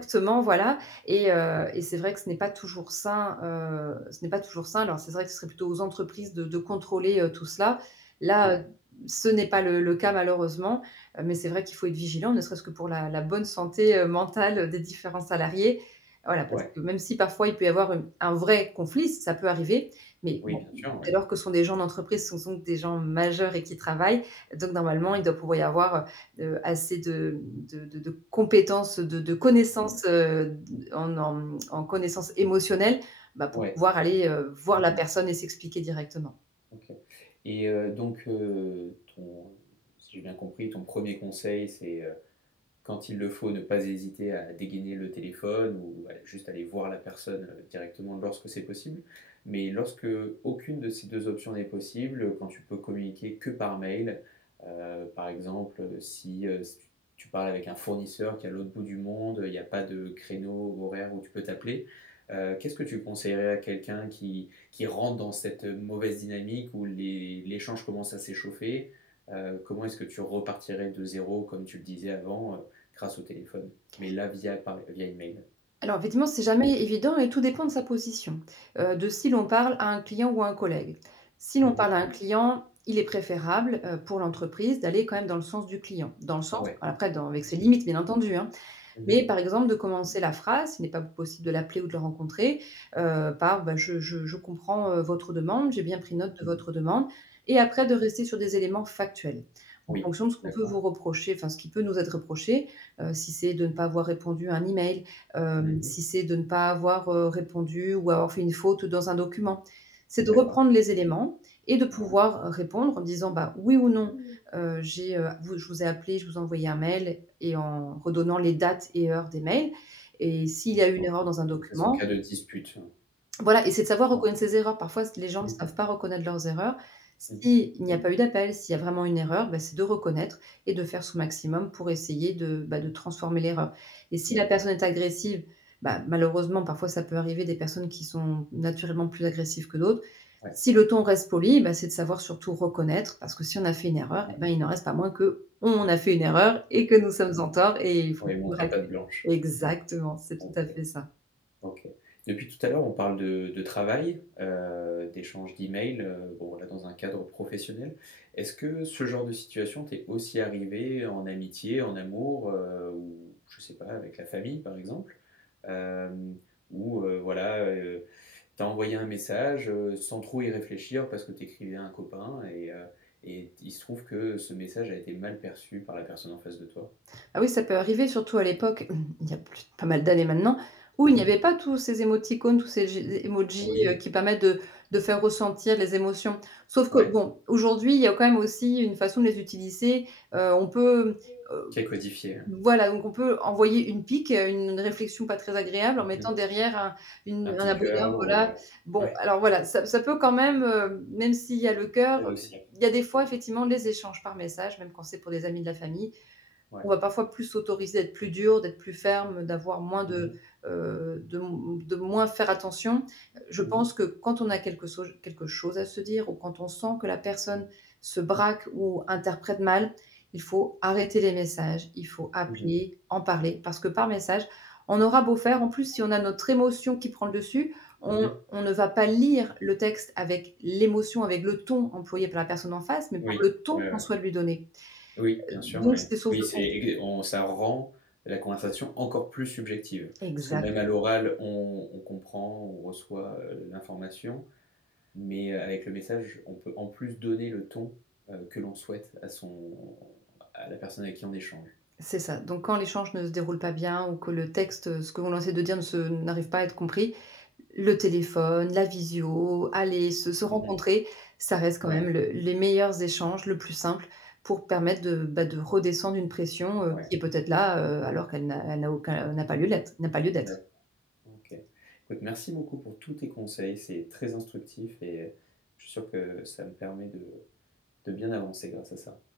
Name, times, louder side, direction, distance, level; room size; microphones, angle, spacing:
voice 1, 0.0-7.9 8.2-8.6 9.0-15.9 16.2-36.3 75.8-81.2 81.5-99.4 99.7-99.8 100.0-109.8 110.1-111.3 111.7-114.1 114.5-122.0 123.4-127.0 127.4-135.4 135.8-140.2 140.6-148.2 148.5-148.7 149.2-151.1 177.1-191.2 191.5-191.7 192.5-198.5 198.9-202.4 202.8-206.1 206.8-210.3 210.6-217.7 218.0-219.9 220.3-235.1 235.7-236.4 240.2-240.6 252.0-257.4 257.8-270.5, right 1 dB, 15° right, 0.4 m, -26 dB
voice 2, 20.4-21.1 29.8-30.0 33.5-33.7 34.9-35.0 37.1-39.6 40.1-42.2 42.8-54.2 54.6-56.7 57.3-68.8 69.3-72.6 73.0-73.7 74.0-75.4 81.6-82.1 86.6-86.7 88.9-89.2 96.4-96.6 99.9-100.0 100.4-100.7 105.6-105.9 110.2-110.6 111.9-112.1 114.1-114.3 121.0-121.1 121.7-122.9 124.1-124.2 125.4-125.7 127.3-127.4 127.9-128.0 134.3-134.4 140.4-140.5 144.3-144.4 148.2-149.2 149.6-149.7 150.4-150.5 151.6-151.7 152.0-165.1 165.6-166.4 166.7-172.9 173.2-176.9 181.1-181.3 183.6-183.9 186.9-187.1 191.2-191.4 191.7-192.5 196.0-196.3 197.4-198.6 199.0-199.1 202.2-202.5 206.7-206.9 210.0-210.3 213.6-213.8 222.5-222.7 227.0-227.1 228.1-228.3 233.2-233.4 233.7-234.0 235.2-237.9 238.2-240.1 240.5-244.4 245.1-247.9 248.3-250.2 250.5-251.7 260.5-260.7 261.8-262.0 266.9-267.1 270.4-270.6 271.2-272.0 272.2-275.3 275.8-277.4 278.0-279.1, left 1 dB, 45° left, 1.3 m, -34 dB
3.3 x 3.2 x 3.2 m
head